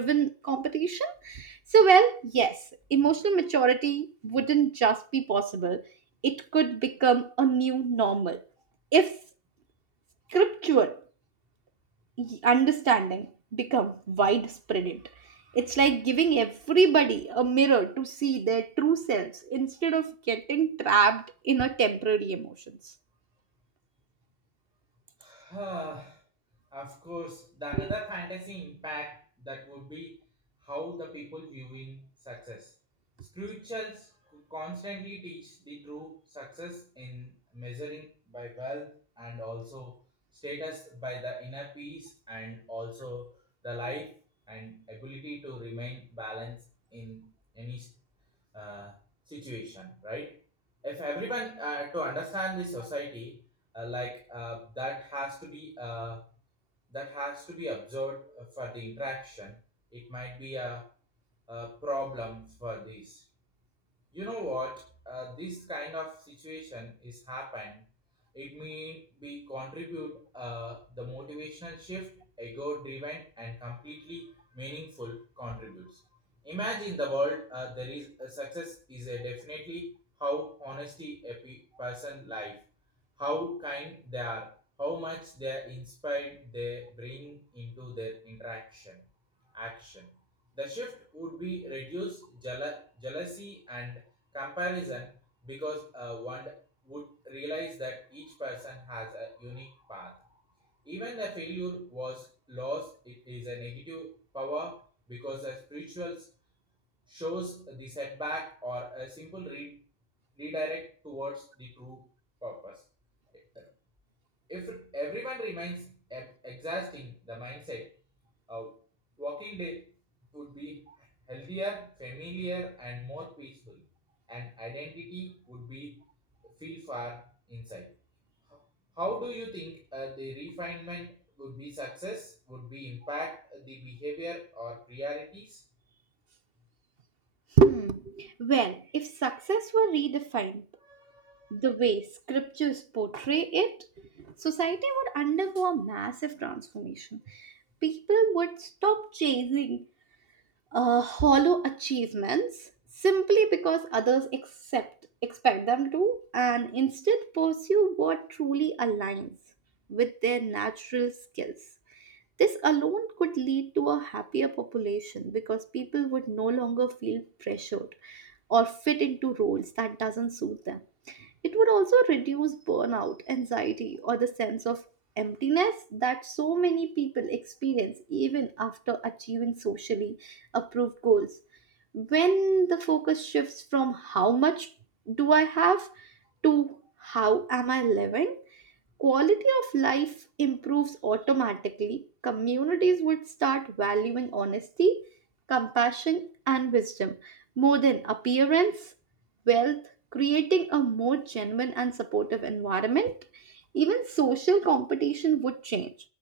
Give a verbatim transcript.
driven competition? So, well, yes, emotional maturity wouldn't just be possible, it could become a new normal. If scripture understanding become widespread, it's like giving everybody a mirror to see their true selves instead of getting trapped in a temporary emotions. Ah, of course, the another fantasy impact that would be how the people viewing success. Spirituals constantly teach the true success in measuring by wealth and also status by the inner peace and also the life and ability to remain balanced in any uh, situation, right? If everyone uh, to understand the society uh, like uh, that has to be uh, that has to be observed uh, for the interaction, it might be a, a problem for this. You know what? Uh, this kind of situation is happened. It may be contribute uh, the motivational shift, ego driven, and completely meaningful contributes. Imagine the world. Uh, there is a success is a definitely how honesty a pe- person life, how kind they are, how much they are inspired they bring into their interaction, action. The shift would be reduce jeal- jealousy and comparison because uh, one would realize that each person has a unique path. Even the failure was lost, it is a negative power because the spirituals shows the setback or a simple re- redirect towards the true purpose. If everyone remains e- exhausting the mindset, a walking day would be healthier, familiar, and more peaceful, and identity would be feel far inside. How how do you think uh, the refinement would be success, would be impact the behavior or priorities? Hmm. Well, if success were redefined the way scriptures portray it, society would undergo a massive transformation. People would stop chasing uh, hollow achievements simply because others accept expect them to, and instead pursue what truly aligns with their natural skills. This alone could lead to a happier population because people would no longer feel pressured or fit into roles that doesn't suit them. It would also reduce burnout, anxiety, or the sense of emptiness that so many people experience even after achieving socially approved goals. When the focus shifts from how much do I have to how am I living, quality of life improves automatically. Communities would start valuing honesty, compassion, and wisdom more than appearance, wealth, creating a more genuine and supportive environment. Even social competition would change.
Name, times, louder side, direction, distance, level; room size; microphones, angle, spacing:
voice 1, 0.0-2.6 2.9-5.8 6.2-8.4 8.9-9.2 10.3-11.0 12.2-15.0 15.5-22.9 27.8-27.9 137.6-140.6 141.5-143.8 144.4-147.5 147.8-149.8 150.7-152.5 153.0-154.5 154.7-154.9 155.2-159.3 159.9-161.5 162.4-170.8 171.1-174.8 175.2-181.3 181.9-184.7 185.1-186.1 186.4-186.8 187.0-188.4 189.0-195.0 195.5-198.9 199.5-199.8 200.1-203.2 203.7-205.9, right 6 dB, 70° right, 1.2 m, -26 dB
voice 2, 25.2-26.2 26.7-30.1 30.6-32.7 33.3-34.1 34.5-40.0 40.4-43.3 43.6-44.1 44.5-46.6 46.9-47.9 48.5-49.0 49.3-50.4 50.8-53.4 53.7-56.2 56.9-59.6 59.9-60.9 61.5-63.2 64.1-67.8 68.3-76.0 76.4-79.9 80.2-82.6 83.2-89.0 89.5-90.1 90.6-94.0 94.3-95.1 95.4-96.6 96.8-100.4 100.9-104.8 105.1-106.2 107.1-109.8 110.4-112.1 112.4-112.8 113.5-113.7 114.5-117.9 118.5-118.8 119.2-119.9 120.3-123.8 124.3-126.0 126.6-127.9 128.5-128.6 129.0-135.6 140.9-141.6, equal, 5° right, 5.5 m, -38 dB
13.5 x 12.5 x 6.4 m
omnidirectional pair, 1.0 m